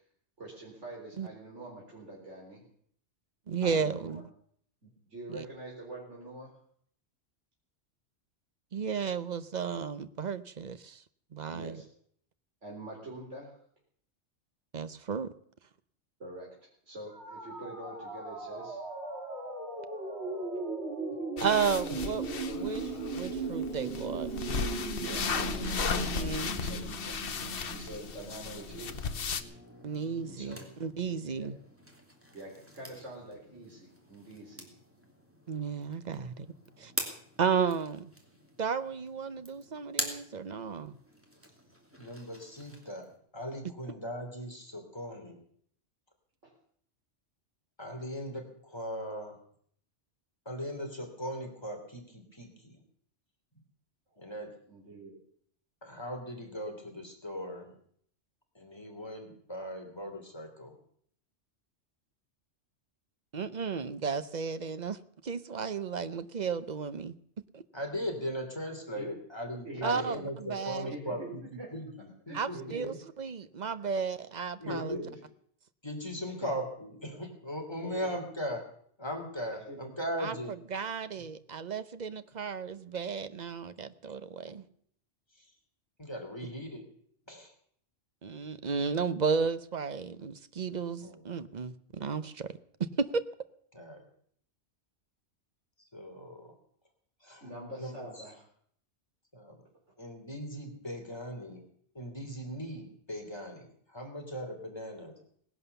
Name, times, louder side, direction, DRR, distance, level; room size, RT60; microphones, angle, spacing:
voice 1, 0.4-2.6 3.6-4.2 4.8-6.5 11.5-11.8 12.6-13.5 16.2-16.5 16.9-18.8 25.0-27.0 27.6-29.0 30.2-30.7 31.3-31.5 32.3-34.7 46.4-46.5 54.1-54.3 54.7-55.1 68.9-69.1 69.6-70.1 70.8-71.3 71.6-71.7 72.3-72.9 74.6-75.1 77.8-78.1 79.7-79.9 97.4-98.5, right 1 dB, 85° right, -3 dB, 4.4 m, -44 dB
voice 2, 3.5-4.3 5.3-5.4 8.7-11.0 11.3-11.8 14.7-15.3 21.4-22.2 22.5-24.6 26.1-26.5 29.8-31.6 35.5-36.5 36.8-36.9 37.4-38.1 38.6-41.0 63.3-67.1 67.5-67.6 69.8-70.9 72.3-75.0 80.2-80.3 80.7-84.6 88.2-93.2, right 6 dB, 45° right, 13 dB, 0.8 m, -33 dB
sound 1, 17.1-28.9, right 3 dB, 65° right, 2.8 m, -38 dB
sound 2, 21.4-29.4, left 6 dB, 55° left, 1.1 m, -36 dB
sound 3, 24.4-43.2, equal, 10° right, 2.7 m, -46 dB
voice 3, 42.0-43.0 43.3-45.4 47.8-49.4 50.4-52.8 54.2-54.5 55.8-57.7 58.5-60.7 67.7-72.6 74.6-75.2 75.8-78.6 79.0-80.5 84.4-84.5 86.0-86.8 87.3-87.5 91.0-91.2 93.7-94.0 95.9-96.5 97.2-97.4 97.8-98.1 99.3-99.6 100.0-101.6 101.9-105.2, equal, 20° left, 2 dB, 3.2 m, -39 dB
18.5 x 11.0 x 6.9 m, 0.63 s
omnidirectional pair, 1.2 m